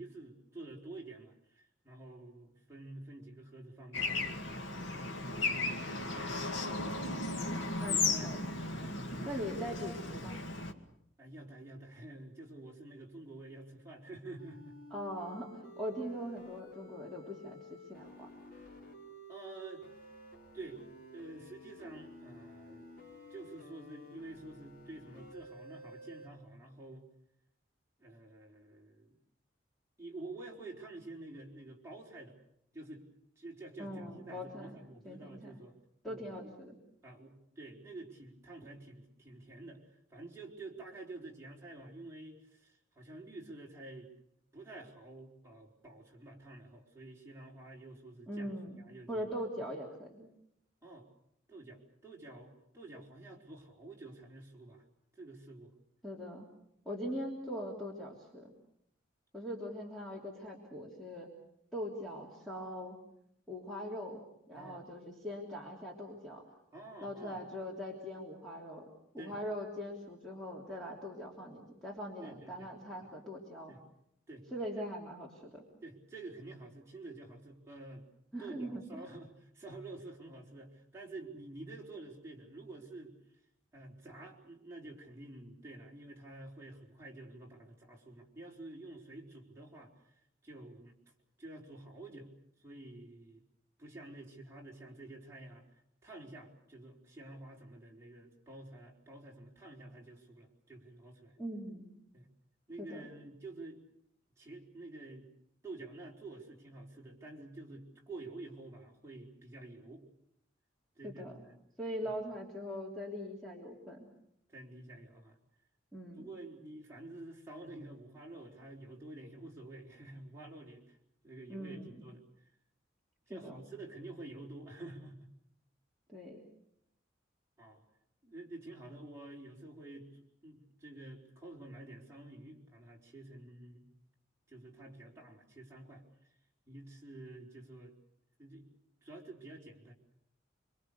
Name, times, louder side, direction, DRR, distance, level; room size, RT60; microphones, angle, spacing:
voice 1, 0.0-6.6 7.1-8.4 8.7-9.7 11.2-14.8 19.3-19.9 20.5-20.8 21.1-22.9 23.3-27.1 28.0-29.2 30.0-32.4 32.7-33.1 33.4-35.7 36.0-36.5 37.0-44.1 44.5-49.3 49.6-49.7 50.8-51.1 51.5-54.9 55.1-55.7 64.5-64.8 66.7-67.4 69.2-69.4 72.2-72.7 73.0-73.1 73.7-73.8 74.3-74.8 75.8-78.0 78.4-83.2 83.7-91.0 91.4-93.4 93.8-95.6 96.0-101.4 102.1-102.3 102.7-103.8 104.4-105.2 105.6-110.1 111.0-111.5 112.0-112.1 114.5-115.4 116.1-121.0 121.2-122.2 123.3-125.3 127.6-127.8 128.2-133.9 134.5-136.1 136.7-137.9 138.4-138.6 139.0-139.9, right 2 dB, 15° right, -3 dB, 4.5 m, -49 dB
Bird / Traffic noise roadway noise, 3.9-10.7, left 3 dB, 75° left, 2.3 m, -35 dB
voice 2, 7.8-8.3 9.2-10.4 14.9-18.3 33.8-34.8 35.0-35.5 36.0-36.8 48.3-50.3 56.0-56.5 56.8-58.5 59.3-61.3 61.7-63.0 63.5-66.5 67.0-68.9 69.1-73.7 74.5-75.6 78.3-79.1 101.4-101.9 102.8-103.1 111.0-111.4 111.8-114.1 115.9-116.3 121.5-122.0 123.3-123.6 126.1-126.4, equal, ahead, -3 dB, 3.2 m, -41 dB
sound 1, 14.4-26.3, equal, 50° left, 5.3 m, -52 dB
25.5 x 25.5 x 6.8 m, 0.75 s
head